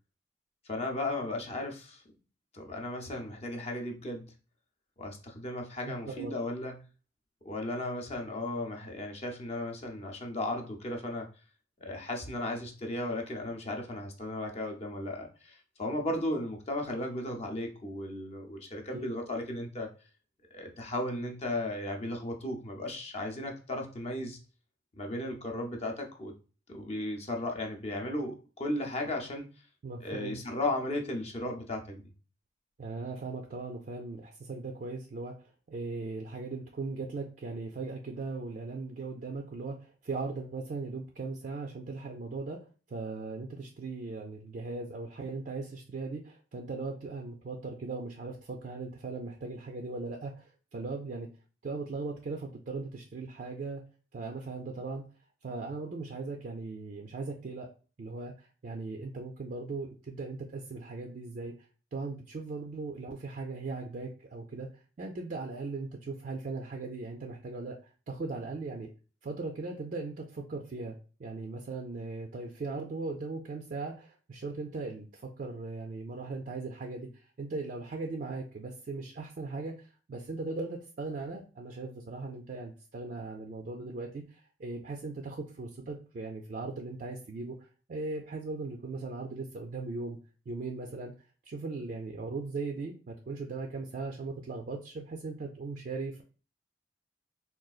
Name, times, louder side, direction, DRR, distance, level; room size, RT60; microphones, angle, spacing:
voice 1, 0.7-2.0 2.5-4.3 5.0-6.9 7.4-11.3 11.8-19.9 20.5-24.4 25.0-26.3 26.7-29.5 30.0-32.0, left 1 dB, 35° left, 3 dB, 0.5 m, -35 dB
voice 2, 5.8-6.3 18.9-19.4 29.8-30.4 32.8-42.6 42.9-51.3 51.6-53.8 54.1-55.1 55.4-57.7 58.0-61.5 61.9-64.7 65.0-67.8 68.1-68.9 69.2-90.2 90.5-91.1 91.5-96.2, right 3 dB, 50° right, 2 dB, 0.4 m, -38 dB
3.8 x 2.3 x 2.3 m, 0.35 s
head